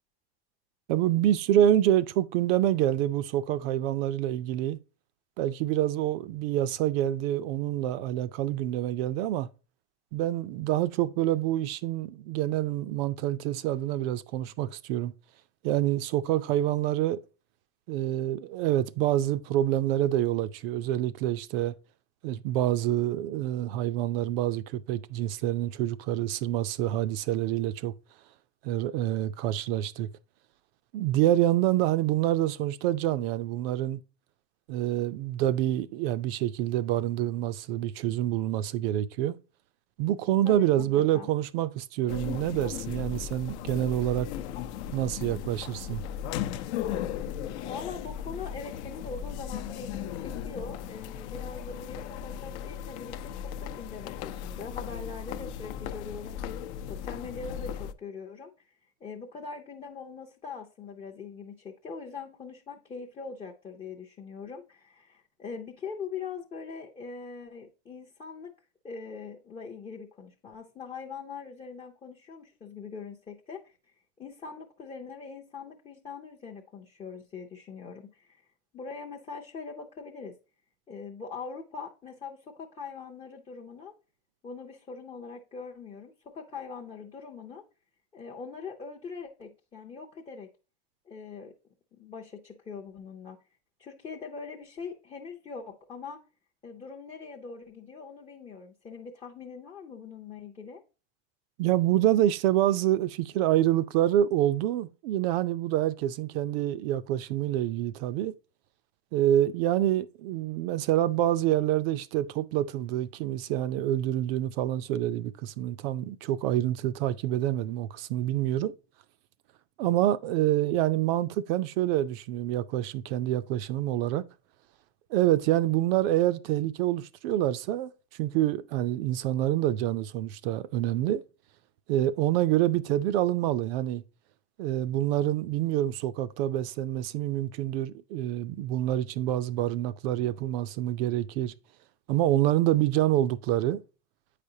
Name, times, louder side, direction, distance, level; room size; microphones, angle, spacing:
voice 1, 0.9-4.8 5.4-9.5 10.1-15.1 15.6-17.2 17.9-21.7 22.2-27.9 28.6-30.1 30.9-34.0 34.7-39.3 40.0-44.3 44.9-46.0 101.6-108.3 109.1-118.7 119.8-124.2 125.1-127.9 128.2-131.2 131.9-134.0 134.6-141.5 142.1-143.8, right 13 dB, 55° right, 0.5 m, -27 dB
voice 2, 40.4-41.3 47.6-56.5 56.8-58.7 59.0-68.5 68.8-78.5 78.7-80.4 80.9-83.9 84.4-87.6 88.1-90.5 91.1-91.5 92.0-93.4 93.8-96.2 96.6-100.8, left 5 dB, 15° left, 0.5 m, -42 dB
sound 1, 42.1-57.9, left 9 dB, 70° left, 0.7 m, -37 dB
8.8 x 5.0 x 2.7 m
supercardioid pair, 165°, 35 cm